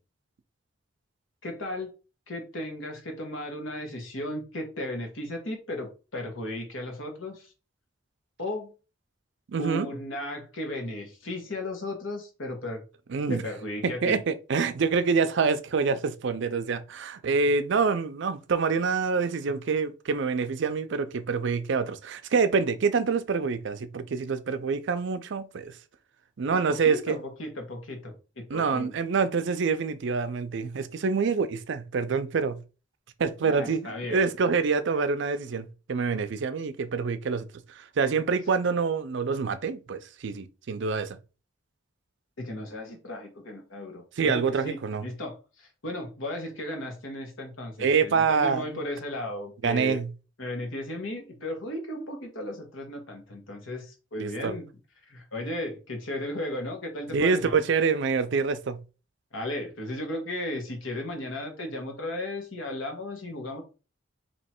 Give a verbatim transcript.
¿Qué tal que tengas que tomar una decisión que te beneficie a ti, pero perjudique a los otros? ¿O Ujú. una que beneficie a los otros, pero per- Mm. te perjudique a ti? Yo creo que ya sabes que voy a responder, o sea, eh, no, no, tomaría una decisión que, que me beneficie a mí, pero que perjudique a otros. Es que depende, ¿qué tanto los perjudica? Sí, porque si los perjudica mucho, pues, no, No, no sé, es poquito, que, poquito, poquito. Y po- no, mm, eh, no, entonces sí, definitivamente, es que soy muy egoísta, perdón, pero, pero ah, sí, está bien. escogería tomar una decisión que me beneficie a mí y que perjudique a los otros. O sea, siempre y cuando no, no los mate, pues sí, sí, sin duda esa. Y que no sea así trágico, que no sea duro. Sí, algo Bueno, trágico, sí, no. listo. Bueno, voy a decir que ganaste en esta entonces. Eh, ¡Epa! Yo también me voy por ese lado, que Gané. me beneficie a mí y perjudique un poquito a los otros, no tanto. Entonces, pues Listo. bien. Oye, qué chévere el juego, ¿no? ¿Qué tal te Sí, estuvo pareció? chévere, me divertí el resto. Vale, entonces yo creo que si quieres mañana te llamo otra vez y hablamos y jugamos.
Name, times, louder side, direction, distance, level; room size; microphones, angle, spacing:
voice 1, 1.4-1.9 2.3-7.5 8.4-8.7 9.6-12.8 13.3-14.2 26.5-28.9 33.4-34.2 42.4-50.0 50.4-54.7 55.1-57.5 59.3-63.6, left 1 dB, 80° left, 1.4 m, -35 dB
voice 2, 9.5-9.9 13.1-13.4 13.8-25.7 26.4-27.2 28.5-32.6 33.2-41.2 44.2-45.0 47.8-48.8 49.6-50.1 54.2-54.5 57.1-58.8, right 5 dB, 65° right, 0.5 m, -26 dB
3.1 x 2.9 x 4.3 m
head